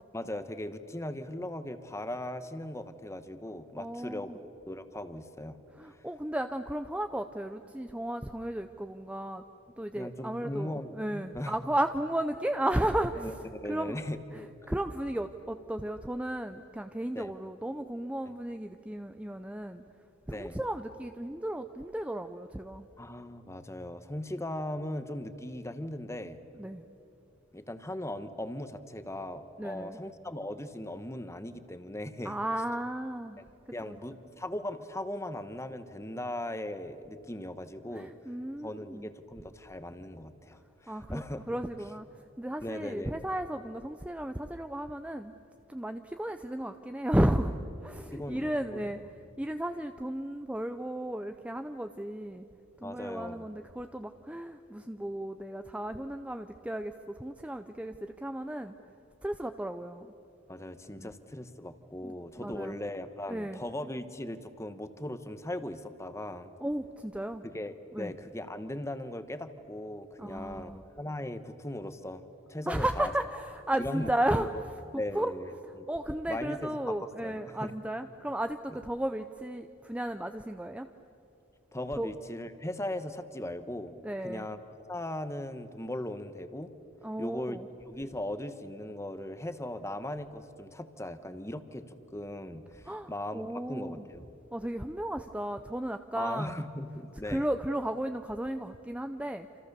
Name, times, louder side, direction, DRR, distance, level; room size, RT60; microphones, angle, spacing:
voice 1, 0.1-5.6 9.9-11.6 13.1-14.5 17.1-17.3 20.3-20.6 23.0-26.4 27.5-32.3 33.4-33.5 33.7-38.1 38.6-41.6 42.6-43.3 48.1-48.9 52.8-53.4 60.5-66.5 67.4-73.1 73.8-74.6 74.9-75.9 76.3-77.7 81.7-86.7 87.2-87.6 87.9-94.3 96.2-97.5, left 1 dB, 15° left, 10 dB, 1.1 m, -38 dB
voice 2, 3.8-4.4 5.8-9.4 9.8-13.4 13.7-14.0 14.3-19.8 20.3-22.9 26.6-26.8 29.6-30.0 32.2-33.4 33.8-34.0 37.9-39.0 40.9-42.1 42.4-45.3 45.7-49.0 49.4-52.4 52.8-58.7 59.2-60.1 60.9-61.1 62.0-62.8 63.3-63.6 66.6-67.4 67.9-68.1 70.2-70.8 72.7-74.5 75.1-75.3 75.9-80.9 82.0-82.1 84.0-84.5 87.0-87.7 92.9-94.1 94.5-96.6 97.3-99.5, right 1 dB, 5° right, 8 dB, 0.5 m, -34 dB
28.0 x 27.5 x 6.8 m, 2.8 s
head